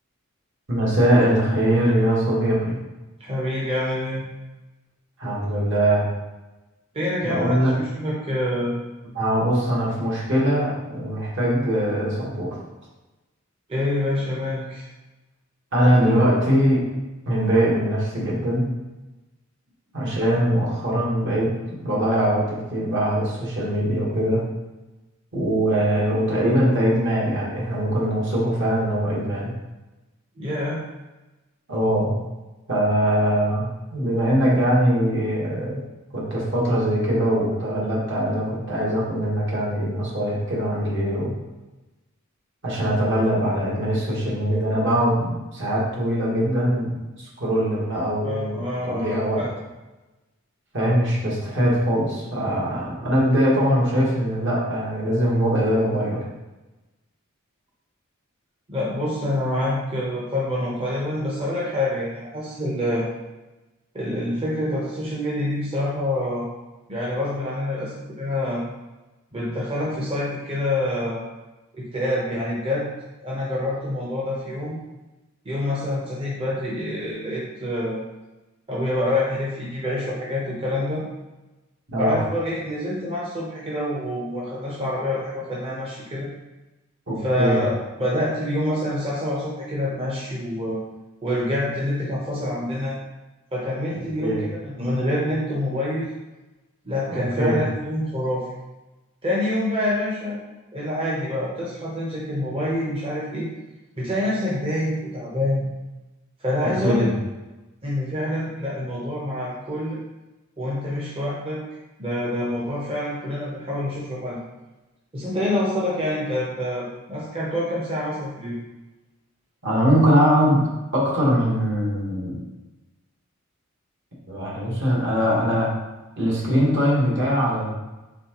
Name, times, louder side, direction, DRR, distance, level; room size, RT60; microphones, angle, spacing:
voice 1, 0.7-2.8 5.2-6.1 7.2-7.7 9.1-12.6 15.7-16.8 17.3-18.7 19.9-21.5 21.8-24.4 25.3-29.5 31.7-32.1 32.7-35.8 36.1-41.3 42.6-46.9 47.2-49.4 50.7-56.2 81.9-82.2 87.1-87.6 94.2-94.4 97.1-97.6 106.8-107.1 119.6-120.6 120.9-122.4 124.3-125.7 126.2-127.7, equal, 60° right, -5 dB, 1.4 m, -22 dB
voice 2, 3.2-4.3 6.9-8.7 13.7-14.9 30.4-30.8 48.2-49.5 58.7-63.0 63.9-66.5 66.9-68.6 69.3-71.2 71.7-72.9 73.2-74.8 75.4-78.0 78.7-81.0 82.0-86.3 87.2-87.7 88.0-90.8 91.2-93.0 93.5-96.1 96.8-98.4 99.2-100.4 100.7-103.5 104.0-105.7 106.4-107.1 107.8-110.0 110.6-111.6 112.0-114.4 115.1-118.6, left 1 dB, 25° right, -6 dB, 0.8 m, -26 dB
4.1 x 3.6 x 2.9 m, 1.1 s
head